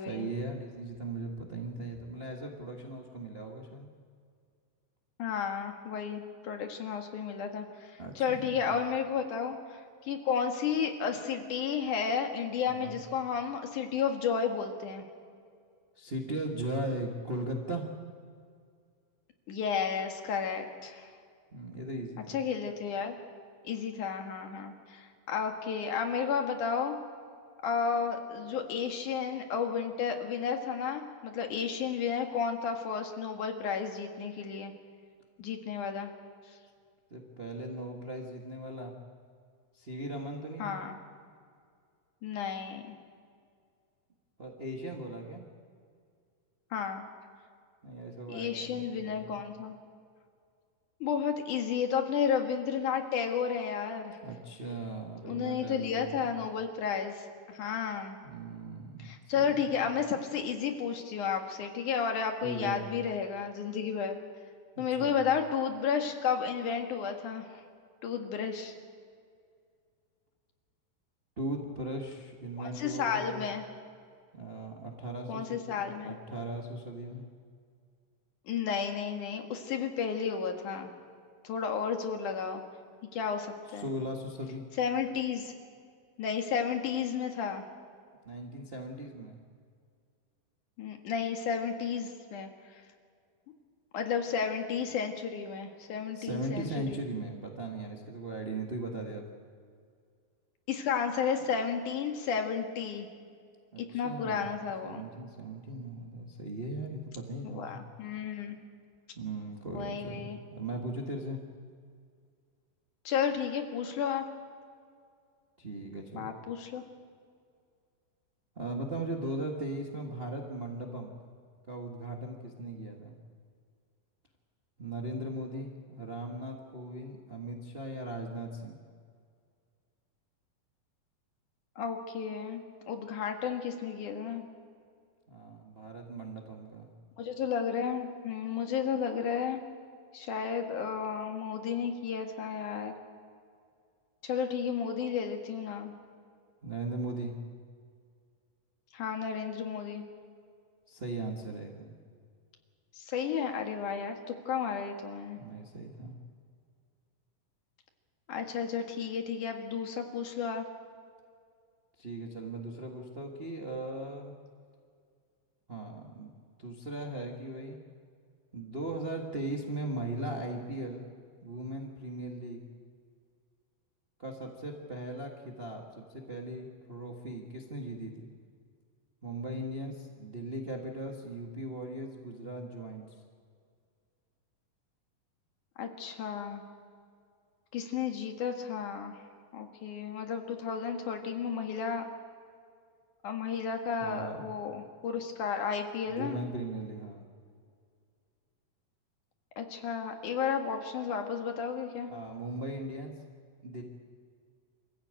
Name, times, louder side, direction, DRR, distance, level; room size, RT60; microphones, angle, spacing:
voice 1, 0.1-3.9 8.0-8.6 12.7-13.0 15.9-17.9 21.5-22.4 37.1-38.9 39.7-40.8 44.4-45.4 47.8-49.4 54.2-56.3 58.2-59.5 62.4-62.9 64.7-65.2 71.4-73.4 74.3-77.2 83.7-84.6 88.2-89.4 96.1-99.2 103.7-104.5 104.8-107.8 109.1-111.4 115.6-116.3 118.5-121.2 121.7-123.1 124.8-128.8 135.3-136.9 146.6-147.3 150.9-152.0 155.3-156.1 162.0-164.3 165.7-167.8 168.5-171.1 171.4-172.6 174.2-178.3 179.2-183.1 194.0-194.4 196.1-197.2 202.1-203.1 203.6-203.8, right 2 dB, 55° right, 1 dB, 0.6 m, -38 dB
voice 2, 5.2-15.0 19.5-21.1 22.3-23.2 23.6-27.0 27.6-34.7 35.4-36.1 40.6-41.0 42.2-43.0 46.7-47.0 48.3-49.7 51.0-54.2 55.3-58.2 59.0-64.2 64.8-67.6 68.0-68.7 72.6-73.6 75.3-76.2 78.5-80.9 81.4-82.6 83.1-83.9 84.8-85.5 86.2-87.6 90.8-92.8 93.9-97.0 100.7-103.1 103.9-105.0 107.4-108.6 109.7-110.4 113.0-114.3 116.1-116.8 131.8-134.4 137.2-139.6 140.1-143.0 144.2-145.9 148.9-150.0 153.0-155.4 158.3-160.6 185.8-186.6 187.7-189.2 189.5-192.0 193.2-196.4 199.6-202.1, left 7 dB, 60° left, 4 dB, 3.0 m, -32 dB
26.5 x 15.0 x 9.0 m, 2.2 s
omnidirectional pair, 4.3 m